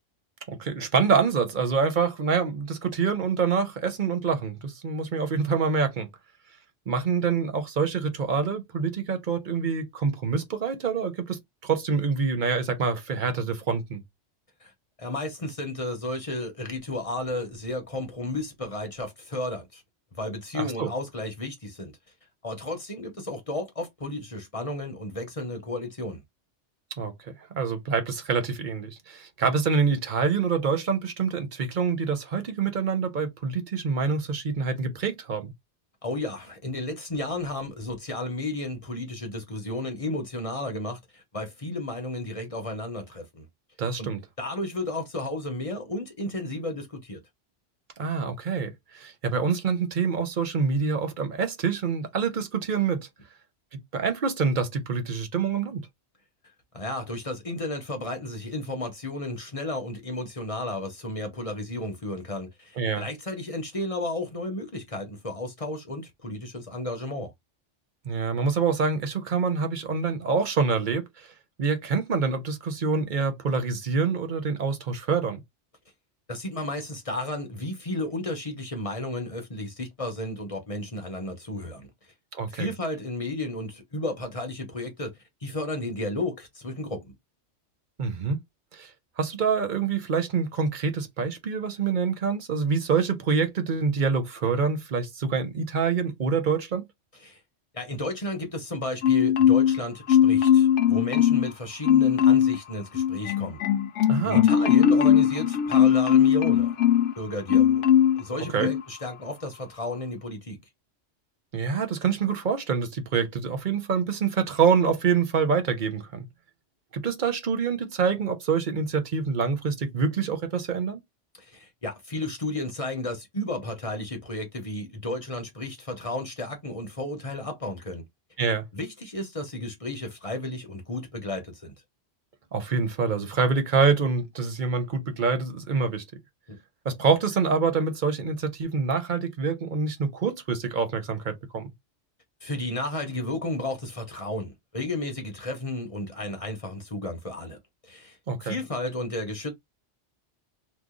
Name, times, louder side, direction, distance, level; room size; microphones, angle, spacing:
voice 1, 0.5-6.1 6.9-14.0 20.5-20.9 27.0-35.5 43.8-44.2 48.0-53.1 53.7-55.8 62.8-63.1 68.0-71.3 71.6-75.4 82.3-82.7 88.0-88.4 88.7-88.9 89.2-96.8 104.1-104.4 108.5-108.7 111.5-116.3 116.9-121.0 128.4-128.7 132.5-136.0 136.8-141.7 148.3-148.6, right 5 dB, 45° right, 0.8 m, -26 dB
voice 2, 15.0-19.8 20.1-21.9 22.4-26.2 36.0-43.5 44.0-44.1 44.4-47.2 56.7-67.3 76.3-81.9 82.5-87.1 97.2-97.4 97.7-103.6 104.2-106.7 107.2-110.6 121.4-128.0 128.7-131.7 136.5-136.6 142.4-149.5, left 1 dB, 30° left, 0.9 m, -33 dB
Marimba xylophone, 99.0-99.8 100.1-101.5 101.8-102.6 103.0-107.1 107.5-108.2 108.6-108.8, left 9 dB, 75° left, 0.9 m, -19 dB
3.0 x 2.4 x 3.6 m
omnidirectional pair, 1.2 m